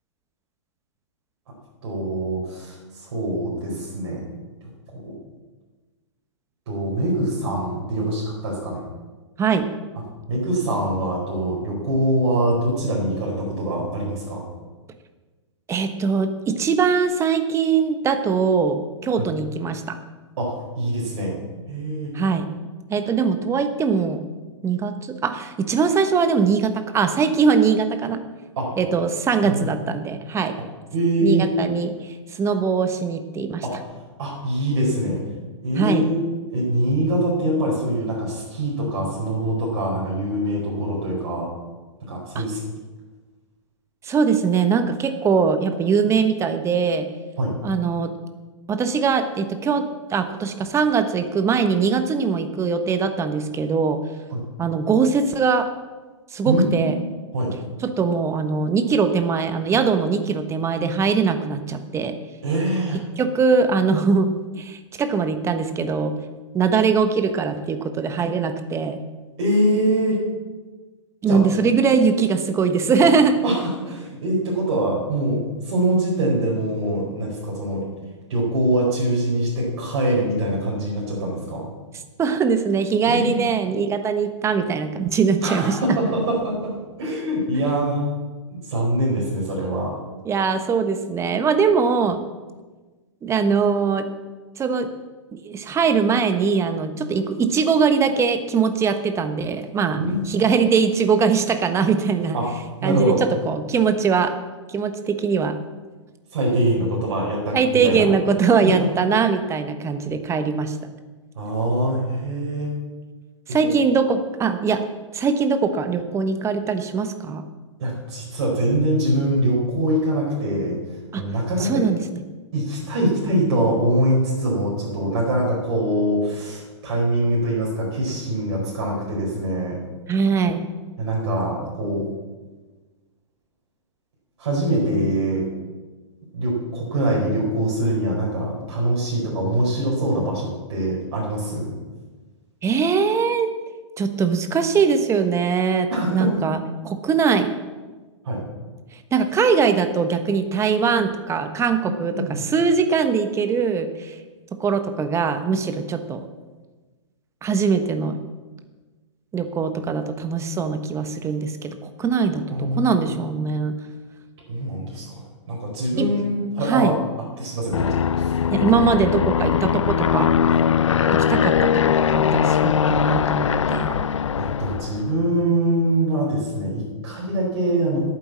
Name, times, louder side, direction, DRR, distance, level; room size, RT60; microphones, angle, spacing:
voice 1, 1.8-4.3 4.9-5.2 6.7-8.8 10.3-14.4 19.2-19.3 20.4-21.3 21.7-22.1 28.6-28.7 29.5-29.7 30.9-31.5 33.6-33.8 34.2-35.2 35.6-36.2 36.5-41.5 42.0-42.6 47.4-47.5 54.3-54.4 56.4-56.9 57.3-57.5 62.4-63.0 69.4-70.2 71.3-71.4 73.4-77.9 78.3-81.7 83.0-83.5 85.4-86.7 87.0-88.0 88.5-89.9 99.9-100.3 102.3-102.5 102.8-103.2 106.3-108.0 108.6-108.7 111.3-112.7 117.8-120.8 121.1-121.8 122.5-129.8 131.0-132.1 134.4-135.5 136.3-141.7 145.9-146.4 148.2-148.4 151.8-152.4 162.5-163.0 164.5-165.2 165.5-167.0 167.4-168.4 173.9-174.0 174.4-178.0, right 1 dB, 60° right, -4 dB, 4.8 m, -23 dB
voice 2, 9.4-9.7 15.7-20.0 22.1-24.2 24.6-28.2 28.8-30.6 31.2-33.6 35.8-36.1 42.3-42.4 44.0-47.1 47.6-48.1 48.7-54.0 54.6-55.7 56.3-57.0 57.8-62.2 63.2-64.3 64.6-66.2 66.5-69.0 71.2-73.4 82.2-86.0 90.2-92.2 93.2-94.1 94.6-94.9 95.3-102.4 102.8-104.4 104.7-105.6 107.5-110.8 113.5-114.8 115.1-117.4 121.1-121.2 121.6-122.2 130.1-130.7 142.6-143.5 144.0-147.5 148.9-154.2 154.5-156.3 157.4-158.2 159.3-163.8 166.0-166.1 166.6-167.0 168.5-170.3 171.1-173.9, right 5 dB, 15° right, 8 dB, 1.1 m, -21 dB
Aircraft, 167.7-175.1, left 8 dB, 80° left, 0.5 m, -20 dB
11.5 x 9.1 x 7.3 m, 1.3 s
hypercardioid pair, 115°, 16 cm